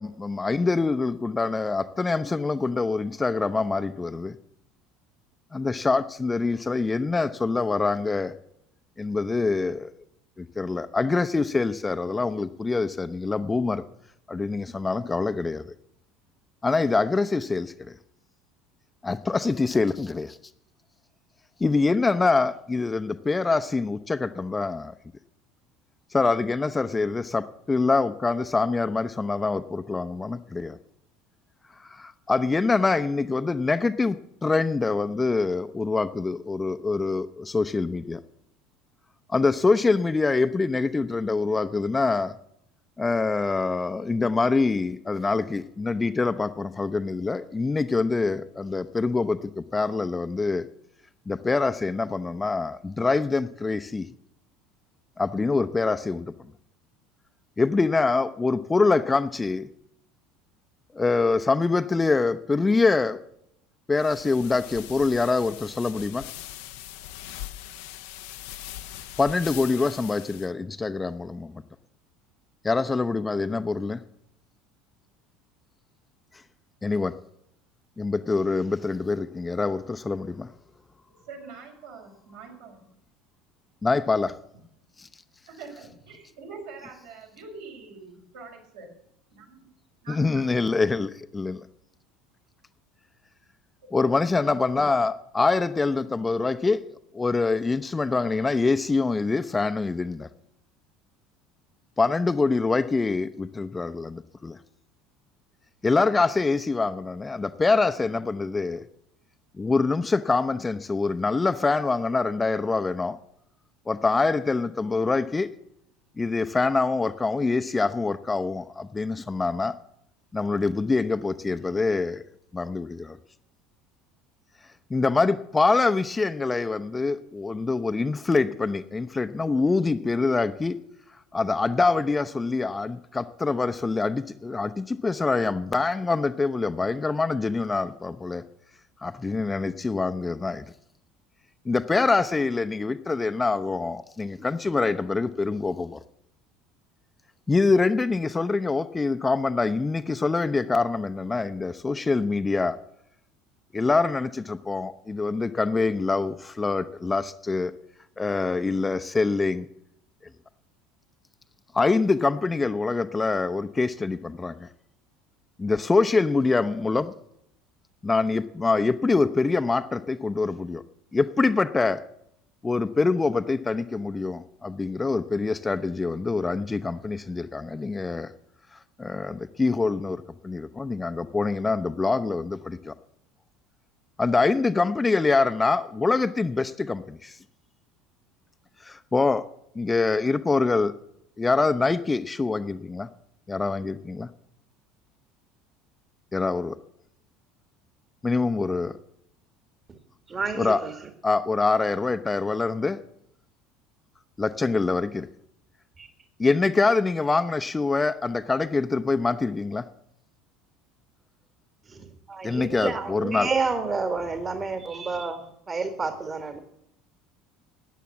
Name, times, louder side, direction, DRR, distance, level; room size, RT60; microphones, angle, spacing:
voice 1, 0.0-4.3 5.5-8.3 9.0-9.9 10.4-13.8 14.3-15.7 16.6-17.9 19.0-20.4 21.6-24.9 26.1-30.8 31.8-38.2 39.3-42.3 43.0-50.7 51.3-54.1 55.2-56.3 57.6-59.7 60.9-63.2 63.9-66.3 69.2-71.6 72.6-74.0 76.8-77.1 78.0-80.5 83.8-84.4 90.1-91.6 93.9-96.8 97.1-100.3 102.0-104.6 105.8-108.8 109.6-113.2 113.9-115.5 116.2-119.7 120.3-122.2 122.5-123.2 124.9-130.8 131.3-138.4 139.0-140.6 141.6-146.0 147.5-152.8 153.7-157.7 158.2-159.7 161.7-164.7 165.6-167.1 168.0-170.8 171.1-172.0 172.6-178.3 179.0-182.9 184.2-187.4 188.8-189.5 189.7-190.9 191.4-193.1 193.5-194.3 196.3-196.7 198.2-198.9 200.6-200.8 201.2-203.0 204.4-205.3 206.4-209.9 212.4-213.5, left 3 dB, 20° left, 10 dB, 0.7 m, -25 dB
sound 1, 64.0-70.5, left 13 dB, 70° left, 0.7 m, -41 dB
voice 2, 81.1-82.8 85.5-89.0 89.3-89.6 90.0-90.4 93.8-93.9, right 4 dB, 75° right, -1 dB, 5.1 m, -44 dB
voice 3, 200.3-200.9 206.0-206.1 211.9-216.6, right 4 dB, 30° right, 6 dB, 1.7 m, -30 dB
14.0 x 9.4 x 7.4 m, 0.76 s
hypercardioid pair, 70°, 0 cm